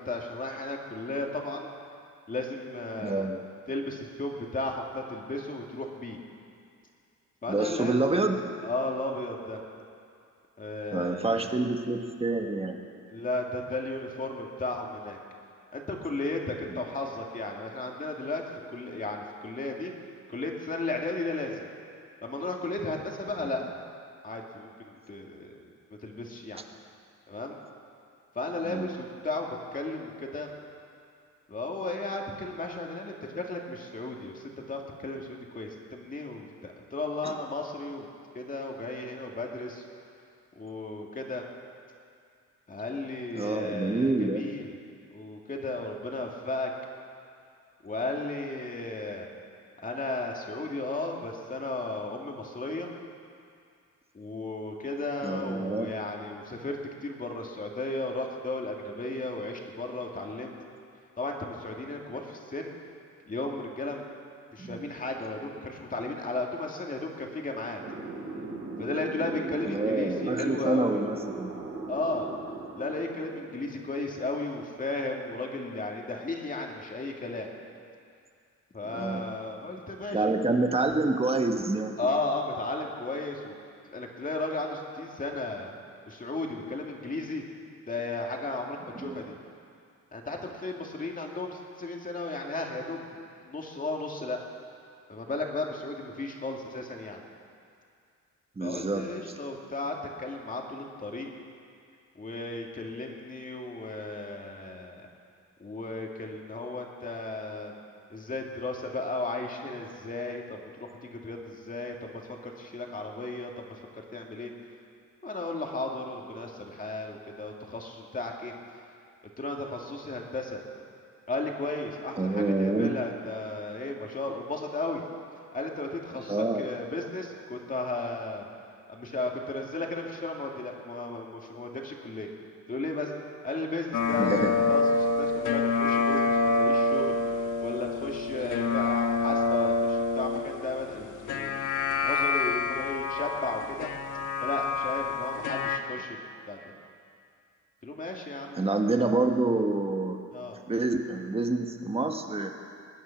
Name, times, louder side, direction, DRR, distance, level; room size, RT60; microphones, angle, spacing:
voice 1, 0.0-1.7 2.3-3.3 3.7-6.2 7.4-8.0 8.6-9.6 10.6-11.5 13.1-15.2 15.7-19.9 20.3-21.6 22.2-23.6 24.2-25.7 26.0-26.6 27.3-27.6 28.3-30.5 31.5-38.1 38.3-39.8 40.6-41.4 42.7-44.8 45.1-46.7 47.8-49.3 49.8-52.9 54.1-60.5 61.2-62.7 63.3-64.1 64.5-67.8 68.8-71.0 71.9-72.3 72.8-77.5 78.7-80.3 82.0-83.6 83.9-85.7 86.1-87.4 87.9-89.3 90.1-94.4 95.1-97.2 98.6-101.3 102.2-105.1 105.6-107.8 108.1-114.5 115.2-118.5 119.4-120.6 121.3-125.0 125.5-128.5 128.9-132.3 132.7-133.1 133.4-137.2 137.6-141.7 142.0-143.9 144.4-146.6 147.8-148.6 149.0-149.1 150.3-150.6, left 2 dB, 25° left, 1 dB, 2.2 m, -35 dB
voice 2, 3.0-3.4 7.5-8.4 10.9-12.8 16.7-16.8 28.7-28.9 43.3-44.4 55.2-55.9 64.6-64.8 69.7-71.5 78.9-79.3 80.1-81.9 89.0-89.2 98.6-99.1 122.2-123.0 126.3-126.7 134.1-134.5 148.5-150.2 150.7-152.5, right 2 dB, 20° right, 5 dB, 1.3 m, -27 dB
sound 1, 67.8-74.0, right 3 dB, 65° right, 3.8 m, -37 dB
sound 2, 133.9-145.8, left 4 dB, 75° left, 1.1 m, -27 dB
21.5 x 9.4 x 5.9 m, 2.3 s
cardioid pair, 90°, 30 cm